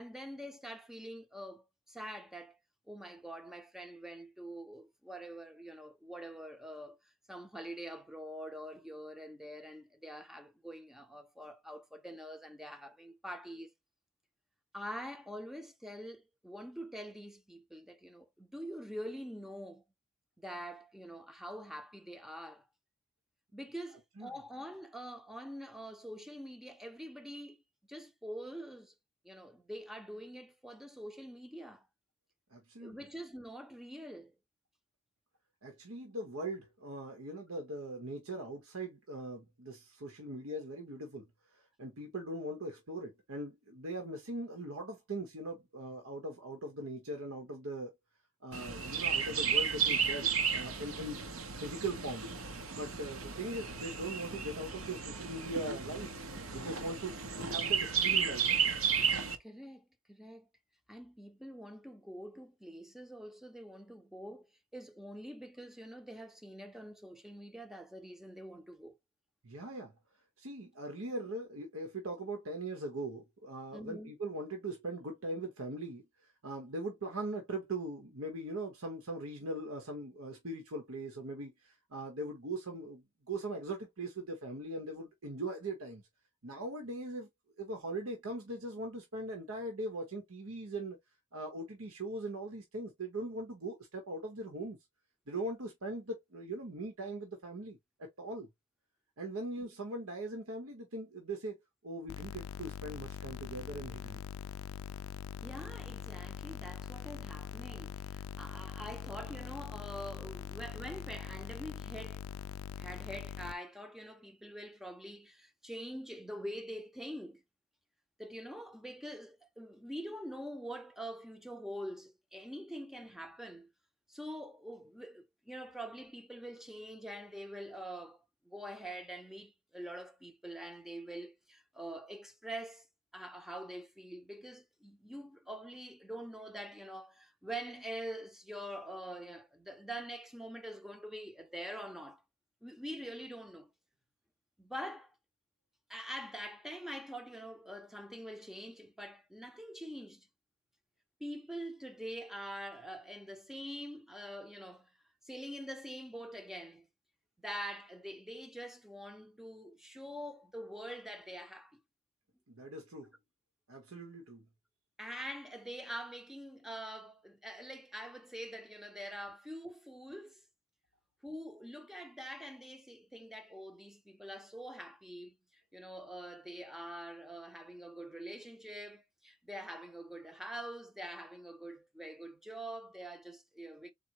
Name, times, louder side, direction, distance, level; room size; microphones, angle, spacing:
voice 1, 0.0-2.6 2.9-13.7 14.7-19.8 20.4-22.7 23.5-27.6 27.9-28.9 29.2-31.9 32.8-34.3 59.4-60.5 60.9-69.0 73.7-74.1 99.6-99.7 105.4-112.2 112.8-117.4 118.2-123.7 124.1-132.8 133.1-142.2 142.6-143.7 144.6-145.1 145.9-150.3 151.2-154.9 155.2-156.9 157.4-161.8 165.0-170.4 171.2-183.9, equal, ahead, 0.6 m, -45 dB
voice 2, 32.5-33.0 35.6-41.2 41.5-47.9 48.4-51.2 51.6-52.3 52.7-56.1 56.5-58.5 69.4-69.9 70.4-76.0 76.4-86.0 86.4-87.3 87.6-91.0 91.3-94.8 95.3-98.5 99.2-104.2 162.5-163.1 163.7-164.4, right 2 dB, 90° right, 1.1 m, -40 dB
Chirp tweet, 48.5-59.4, right 6 dB, 70° right, 0.9 m, -33 dB
sound 1, 102.1-113.5, left 8 dB, 80° left, 0.3 m, -43 dB
4.1 x 2.3 x 4.6 m
head